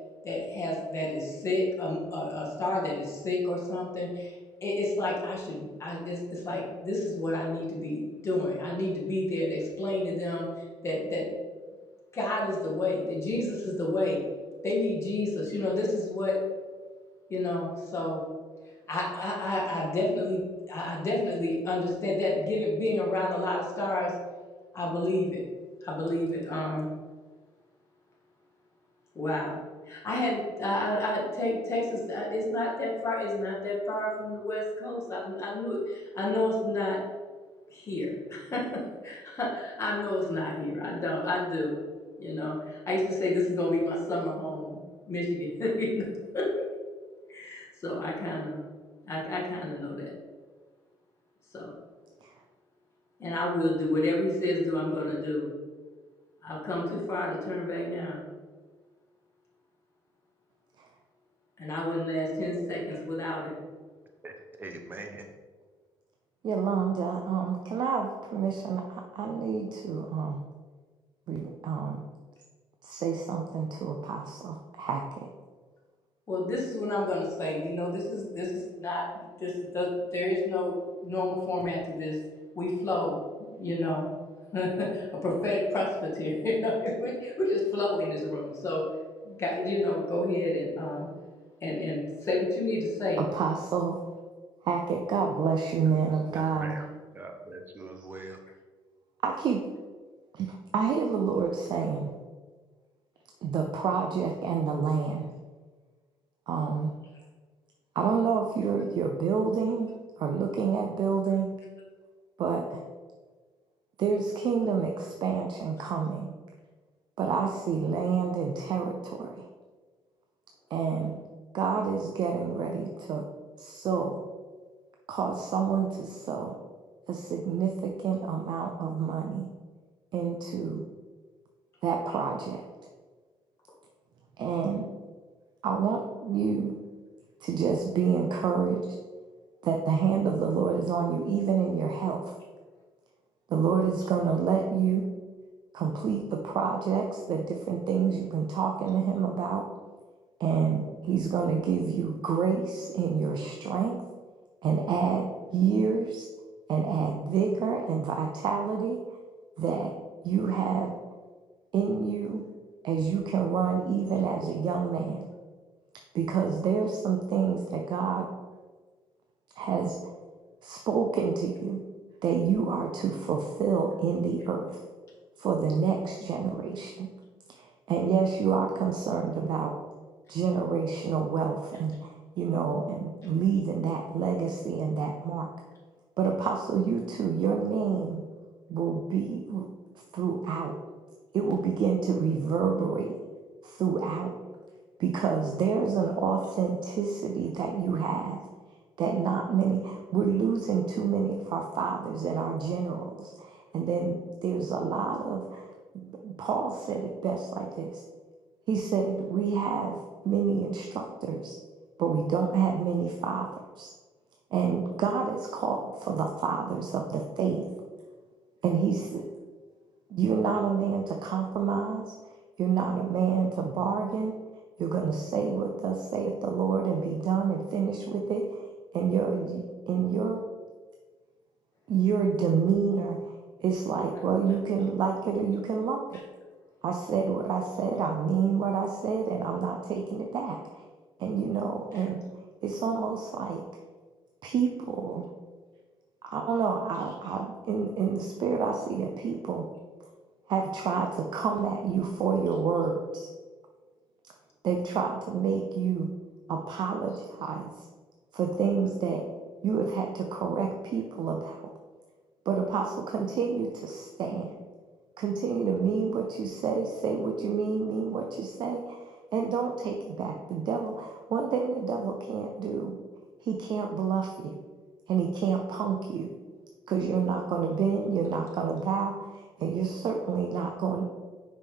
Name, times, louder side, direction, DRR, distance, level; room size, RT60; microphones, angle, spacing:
voice 1, 0.2-11.3 12.1-14.2 14.6-16.4 17.3-18.2 18.9-24.1 24.7-25.4 25.8-26.9 29.1-29.6 29.9-37.0 37.7-41.7 42.2-44.8 45.0-46.1 46.3-46.5 47.3-48.6 49.0-50.1 51.5-51.7 53.2-55.5 56.4-58.2 61.6-63.5 67.3-67.4 76.3-80.8 81.0-82.2 82.5-83.2 83.6-84.1 84.5-88.8 89.2-91.1 91.6-93.2, left 1 dB, 30° left, -4 dB, 1.8 m, -30 dB
voice 2, 64.2-65.3 96.3-96.9 97.1-98.4, right 2 dB, 20° right, 3 dB, 0.8 m, -42 dB
voice 3, 66.4-70.4 71.3-72.0 72.8-75.3 93.2-94.0 94.6-96.8 99.2-99.7 100.3-102.1 103.4-105.2 106.5-106.9 108.0-111.5 112.4-112.8 114.0-116.3 117.2-119.4 120.7-121.2 121.5-123.2 123.6-124.2 125.1-126.6 127.1-129.5 130.1-130.8 131.8-132.6 134.4-134.9 135.6-136.8 137.4-138.9 139.6-142.3 143.5-145.1 145.7-149.7 150.4-154.0 154.6-156.3 156.7-159.0 159.6-159.9 160.2-160.9 161.7-162.4 162.8-165.3 166.1-168.3 169.6-170.0 170.6-171.8 172.2-174.8 175.4-177.1 177.5-179.7 180.3-185.5 186.2-188.2 188.7-189.7 190.1-190.8 191.3-193.2 193.6-194.3 195.0-198.4 199.0-208.0 208.7-211.6 212.0-213.5 213.8-213.9 214.5-217.7 218.6-219.2 220.1-222.1 222.6-224.4 224.8-228.7 228.9-230.5 231.9-236.2 236.8-240.8 241.2-242.2 242.6-243.6 244.4-245.2 246.3-249.7 250.5-253.3 254.6-256.1 256.5-257.9 258.3-259.2 259.6-261.6 262.5-264.6 265.2-273.0 273.4-274.6 275.1-276.3 276.9-281.0, right 6 dB, 60° right, 3 dB, 0.5 m, -28 dB
5.6 x 5.1 x 3.5 m, 1.4 s
cardioid pair, 115°, 9 cm